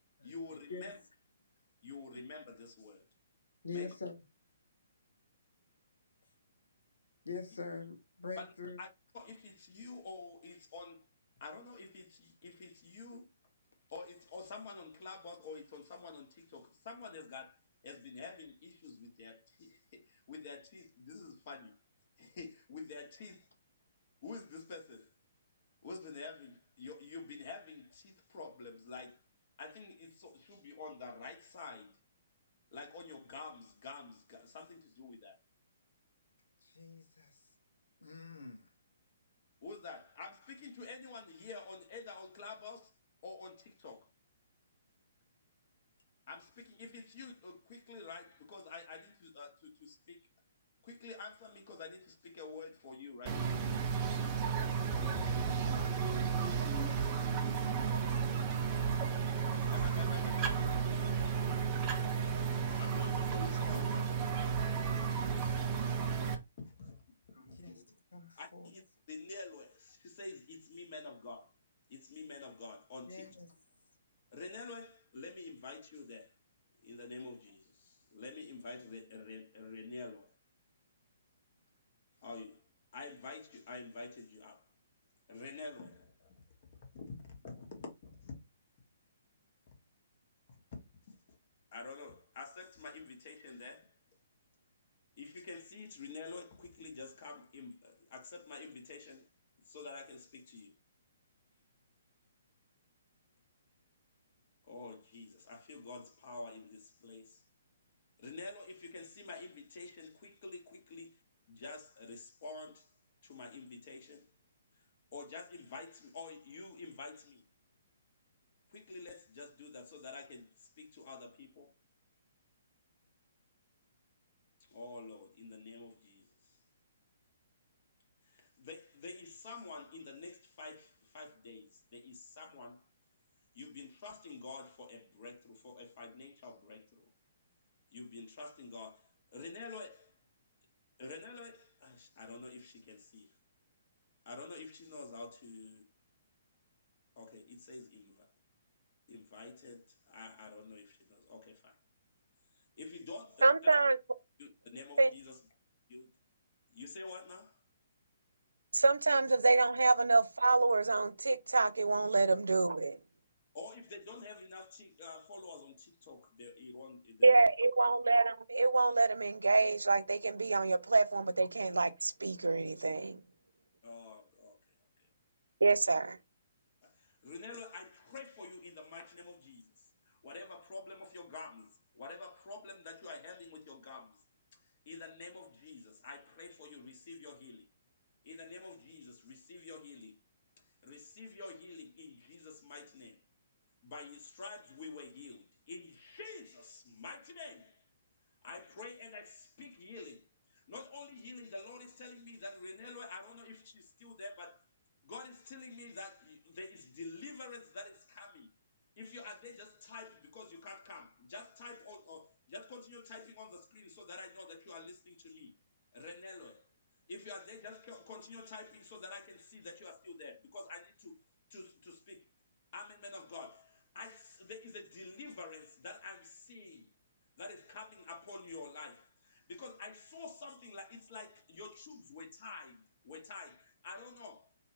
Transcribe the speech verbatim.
you will remember, yes. you will remember this word. Yes, Make sir. Yes, sir. Breakthrough. But I don't know if it's you or it's on, I don't know if it's if it's you or it's or someone on Clubhouse or it's on someone on TikTok. Someone has got has been having issues with their teeth. With their teeth. This is funny. With their teeth. Who is this person? Who's been having you you've been having teeth problems? Like I think it should be on the right side. Like on your gums, gums, gums something to do with that. Jesus. Mm. Who's that? I'm speaking to anyone here on either on Clubhouse or on TikTok. I'm speaking. If it's you, uh, quickly write because I, I need to, uh, to to speak. Quickly answer me because I need to speak a word for you right now. She says, it's me, man of God. It's me, man of God, on yes. TikTok. Renelwe, let me invite you there in the name of Jesus. Let me invite Re Re Renelwe. How are you? I invite you. I invited you up. Renelwe. I don't know. Accept my invitation there. If you can see it, Renelwe, quickly just come in, accept my invitation so that I can speak to you. Oh, Jesus. I feel God's power in this place. Renelwe, if you can see my invitation, quickly, quickly, just respond to my invitation. Or just invite me, or you invite me. Quickly, let's just do that so that I can speak to other people. Oh, Lord, in the name of Jesus. There, there is someone in the next five, five days, there is someone, you've been trusting God for a breakthrough, for a financial breakthrough. You've been trusting God. Renelwe, Renelwe, I don't know if she can see. I don't know if she knows how to, okay, it says invi invited. I, I don't know if she knows. Okay, fine. If you don't, sometimes the name of Jesus, you, you say what now? Sometimes if they don't have enough followers on TikTok, it won't let them do it. Or if they don't have enough uh, followers on TikTok, they, it won't. They yeah, won't. it won't let them. It won't let them engage. Like they can be on your platform, but they can't like speak or anything. Oh, okay, okay. Yes, sir. Renelwe, I pray for you in the mighty name of Jesus. Whatever problem of your gums, whatever problem that you are having with your gums, in the name of Jesus, I pray for you. Receive your healing. In the name of Jesus, receive your healing. Receive your healing in Jesus' mighty name. By his stripes we were healed. In Jesus' mighty name, I pray and I speak healing. Not only healing, the Lord is telling me that Renelwe, I don't know if she's still there, but God is telling me that there is deliverance that is coming. If you are there, just type because you can't come. Just type on, or just continue typing on the screen so that I know that you are listening to me. Renelwe. If you are there, just continue typing so that I can see that you are still there because I need to, to, to speak. Amen, man of God. I, there is a deliverance that I'm seeing that is coming upon your life. Because I saw something like, it's like your tubes were tied, were tied. I don't know.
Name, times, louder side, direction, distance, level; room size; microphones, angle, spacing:
voice 1, 0.2-1.0 1.8-3.0 3.7-3.9 8.4-8.5 8.8-8.9 9.1-11.0 11.4-13.2 13.9-17.5 17.8-20.0 20.3-21.7 22.2-23.4 24.2-25.1 25.8-29.2 29.6-31.9 32.7-35.4 39.6-42.9 43.2-44.0 46.3-50.2 50.8-53.5 59.7-61.0 62.8-64.2 66.6-67.0 67.5-67.8 68.4-68.8 69.1-71.5 71.9-73.3 74.3-76.3 76.8-77.6 78.1-80.3 82.2-82.6 82.9-84.6 85.3-86.1 86.9-88.3 91.1-91.2 91.7-93.8 95.2-99.2 99.7-100.7 104.7-107.2 108.2-111.1 111.5-112.8 113.3-114.2 115.1-117.4 118.7-120.5 120.8-121.7 124.7-126.2 128.6-130.9 131.1-132.8 133.5-136.9 137.9-139.0 139.3-140.1 141.0-143.2 144.3-145.8 147.2-148.2 149.1-151.7 152.8-153.4 153.7-153.8 154.4-155.4 155.9-156.1 156.7-157.5 163.5-167.4 173.8-174.6 177.2-179.6 180.2-181.7 181.9-184.2 184.9-187.6 188.2-190.1 190.8-193.2 193.8-197.7 198.4-200.2 200.7-204.6 205.0-208.5 209.0-215.5 215.9-216.6 217.1-221.1 221.5-222.2 222.7-223.7 223.9-226.8 227.4-229.0 229.5-234.4, left 3 dB, 45° left, 1.4 m, -48 dB
voice 2, 3.6-4.1 7.2-8.8 36.6-37.3 38.0-38.6 58.8-59.1 62.1-62.6 65.2-66.0 66.8-66.9 67.3-67.8 68.1-68.7 73.1-73.5, left 5 dB, 65° left, 1.1 m, -45 dB
sound 1, 53.3-66.4, right 6 dB, 25° right, 0.9 m, -33 dB
voice 3, 153.4-154.0 155.0-155.1 158.7-163.0 167.2-173.2 175.6-176.2, right 3 dB, 70° right, 0.4 m, -27 dB
3.0 x 2.8 x 4.3 m
figure-of-eight pair, 125°, 0 cm